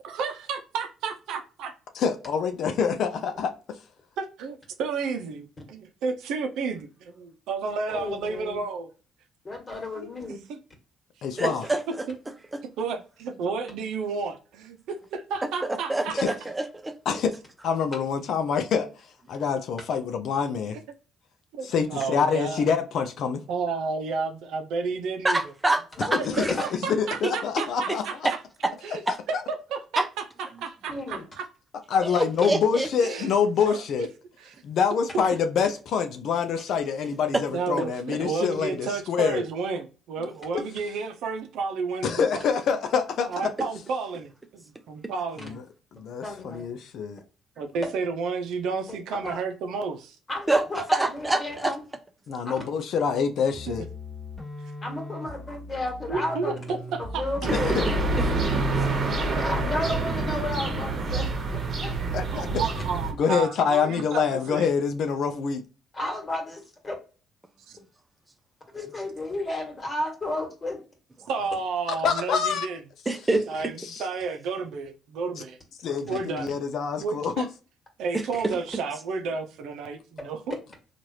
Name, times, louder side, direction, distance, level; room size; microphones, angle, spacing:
voice 1, 0.0-1.7 4.2-8.9 10.0-10.1 10.5-10.6 11.5-11.6 12.1-12.2 12.8-16.2 21.5-22.7 23.5-25.5 26.4-28.1 28.8-29.0 29.5-30.0 30.6-31.4 33.0-33.3 33.7-33.8 34.4-34.6 37.5-42.4 43.3-45.6 47.6-50.2 53.7-53.9 56.1-57.3 62.3-64.7 71.3-72.8 73.5-75.6 76.1-76.6 77.0-77.5 78.0-80.5, right 4 dB, 75° right, 0.6 m, -31 dB
voice 2, 2.0-3.8 11.2-11.6 16.1-16.3 17.1-17.3 17.6-18.9 19.3-20.8 21.6-23.4 26.1-26.5 26.9-28.3 31.9-34.1 34.6-39.4 42.0-43.5 45.4-45.5 46.0-47.2 52.3-53.8 57.4-57.9 62.1-62.6 63.2-65.6 72.0-72.7 73.8-74.0 75.8-77.5, left 6 dB, 65° left, 0.5 m, -26 dB
voice 3, 7.9-8.6 9.4-10.4 26.1-26.4 30.9-31.2 46.2-46.7 48.9-49.4 50.3-51.8 52.5-52.6 54.8-56.6 57.0-57.7 59.3-61.9 65.9-67.0 68.7-70.8, left 1 dB, 30° left, 1.5 m, -33 dB
voice 4, 11.4-12.1 12.5-12.6 15.7-17.0 25.2-26.5 27.2-28.0 28.2-28.4 28.6-28.7 29.1-29.2 30.0-30.1 32.0-32.9 37.3-37.4 50.5-50.6 50.9-51.7 57.5-57.6 58.5-58.6 73.1-73.4 78.1-78.2, right 2 dB, 20° right, 0.5 m, -26 dB
sound 1, 53.5-60.7, equal, 15° left, 1.2 m, -38 dB
sound 2, 57.4-63.1, right 2 dB, 50° right, 1.0 m, -27 dB
3.1 x 2.5 x 2.8 m
supercardioid pair, 70°, 0 cm